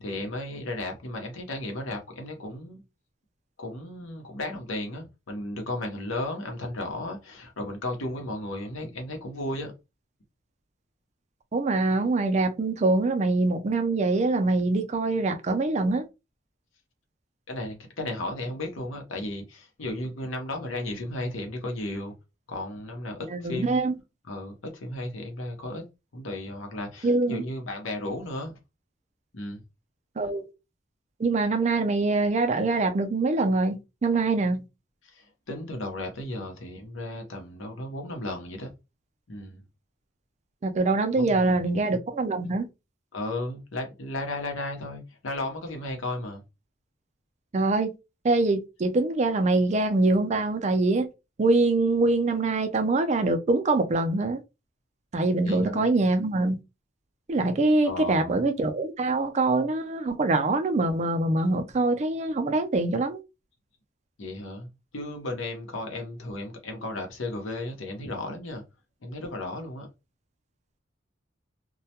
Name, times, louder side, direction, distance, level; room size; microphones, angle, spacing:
voice 1, 0.0-2.8 3.6-9.7 17.5-22.1 22.5-23.8 24.3-25.8 26.1-28.6 29.3-29.6 35.0-38.7 39.3-39.6 41.1-41.7 43.1-46.4 55.4-55.9 57.8-58.4 64.2-64.7 64.9-68.6 69.0-69.9, left 1 dB, 85° left, 0.8 m, -34 dB
voice 2, 11.5-16.0 23.3-23.9 27.0-27.4 30.2-30.5 31.2-34.7 40.6-42.6 47.5-47.9 48.2-51.1 51.4-54.4 55.1-56.6 57.3-63.2, right 2 dB, 35° right, 0.4 m, -24 dB
2.2 x 2.1 x 2.8 m
head